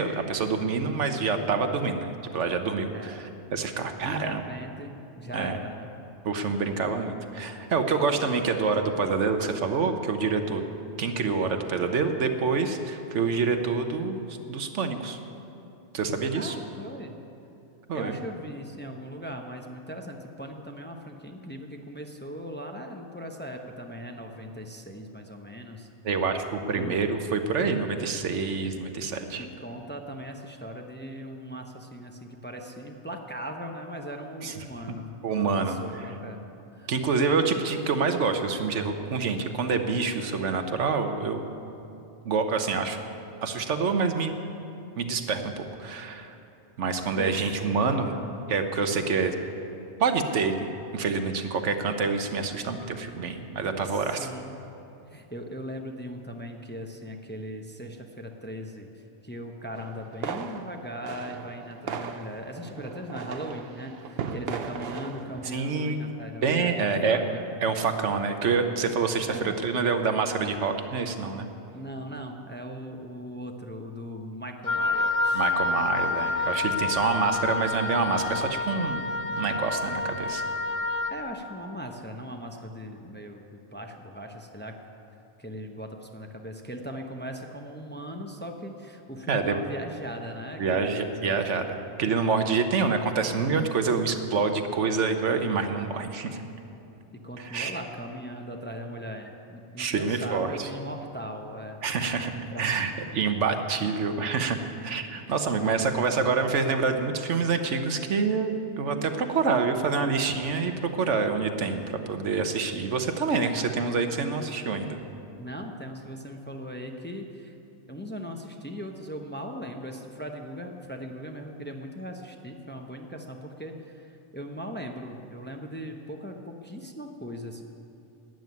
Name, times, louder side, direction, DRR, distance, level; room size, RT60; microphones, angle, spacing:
voice 1, 0.0-4.4 5.3-5.6 6.2-10.6 11.0-15.2 15.9-16.6 17.9-18.2 26.0-29.4 34.4-34.5 35.2-36.1 36.9-41.5 42.2-43.0 43.4-44.3 45.0-46.3 46.8-48.2 48.5-49.3 50.0-50.6 50.9-54.3 65.5-66.0 66.4-67.2 67.6-71.5 75.3-79.0 79.4-80.4 89.3-89.5 90.6-96.4 97.4-97.8 99.8-100.7 101.8-102.3 102.6-104.6 104.8-115.0, right 5 dB, 80° right, 7 dB, 1.3 m, -27 dB
voice 2, 4.0-5.9 8.4-8.5 16.3-17.2 17.9-25.9 26.8-27.0 29.3-36.4 36.7-36.9 47.2-48.3 53.9-54.6 55.1-58.9 59.2-67.2 69.3-69.6 71.7-75.5 77.0-77.3 81.1-84.7 85.4-91.4 94.4-94.6 97.2-102.2 102.5-102.8 103.8-104.1 105.5-105.9 115.4-117.6 117.9-127.6, equal, 10° left, 3 dB, 0.8 m, -39 dB
sound 1, 59.7-66.1, right 6 dB, 60° right, 0.9 m, -37 dB
Wind instrument woodwind instrument, 74.7-81.2, left 3 dB, 40° left, 0.6 m, -28 dB
12.5 x 9.1 x 9.4 m, 2.8 s
omnidirectional pair, 1.2 m